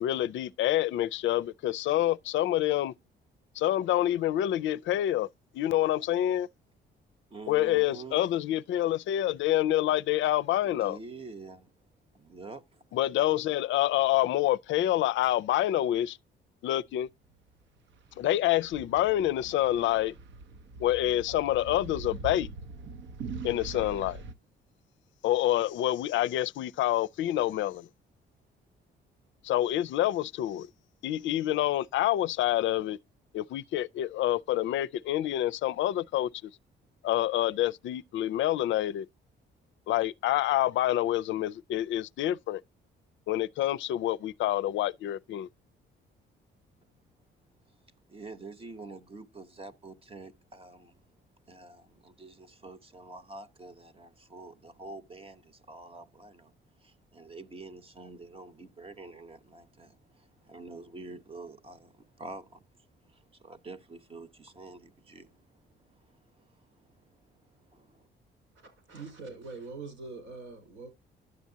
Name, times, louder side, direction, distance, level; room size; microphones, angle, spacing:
voice 1, 0.0-2.9 3.6-5.3 5.5-6.5 7.5-11.0 12.9-16.2 16.6-17.1 18.2-20.1 20.8-22.5 23.4-24.2 25.2-27.9 29.4-30.7 31.0-33.0 33.3-36.5 37.0-39.1 39.9-42.6 43.3-45.5, left 13 dB, 70° left, 0.4 m, -27 dB
voice 2, 7.3-8.3 10.6-11.7 12.1-12.8 48.1-51.0 51.5-56.5 56.8-62.6 63.1-68.1, right 3 dB, 30° right, 0.9 m, -47 dB
sound 1, 17.9-24.3, right 3 dB, 70° right, 0.8 m, -42 dB
voice 3, 68.9-70.9, right 3 dB, 85° right, 5.1 m, -43 dB
11.0 x 7.2 x 2.7 m
cardioid pair, 90°, 20 cm